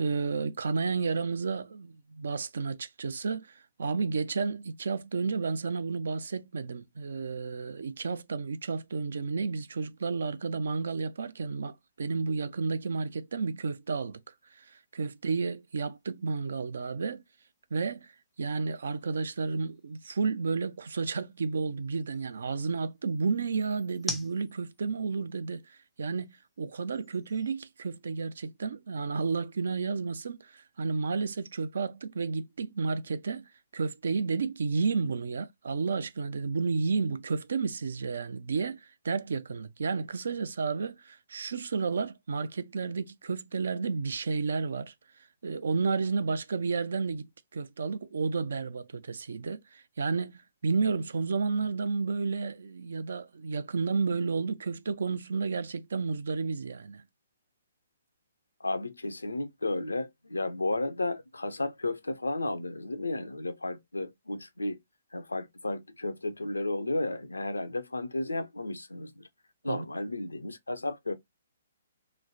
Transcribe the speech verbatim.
e, kanayan yaramıza bastın açıkçası. Abi geçen iki hafta önce ben sana bunu bahsetmedim. E, iki hafta mı üç hafta önce mi ne biz çocuklarla arkada mangal yaparken ma- benim bu yakındaki marketten bir köfte aldık. Köfteyi yaptık mangalda abi ve yani arkadaşlarım full böyle kusacak gibi oldu birden yani ağzına attı. Bu ne ya dedi, böyle köfte mi olur dedi. Yani o kadar kötüydü ki köfte gerçekten. Yani Allah günah yazmasın. Hani maalesef çöpe attık ve gittik markete köfteyi dedik ki yiyin bunu ya. Allah aşkına dedi, bunu yiyin, bu köfte mi sizce yani diye dert yakınlık. Yani kısacası abi şu sıralar marketlerdeki köftelerde bir şeyler var. Ee, onun haricinde başka bir yerden de gittik köfte aldık. O da berbat ötesiydi. Yani bilmiyorum son zamanlarda mı böyle ya da yakında mı böyle oldu. Köfte konusunda gerçekten muzdaribiz yani. Abi kesinlikle öyle. Ya bu arada kasap köfte falan aldınız değil mi yani? Öyle farklı uç bir yani farklı farklı köfte türleri oluyor ya. Yani herhalde fantezi yapmamışsınızdır. Normal bildiğimiz kasap köfte.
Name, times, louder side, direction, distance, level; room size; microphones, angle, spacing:
voice 1, 0.0-14.2 14.5-17.2 17.7-18.1 18.4-44.9 45.4-57.0 69.6-69.9, right 4 dB, 65° right, 0.4 m, -31 dB
sound 1, 14.3-28.5, left 2 dB, 5° left, 0.4 m, -49 dB
voice 2, 58.6-64.8 65.1-69.3 69.6-71.1, left 2 dB, 85° left, 0.5 m, -33 dB
3.1 x 2.0 x 2.4 m
figure-of-eight pair, 130°, 0 cm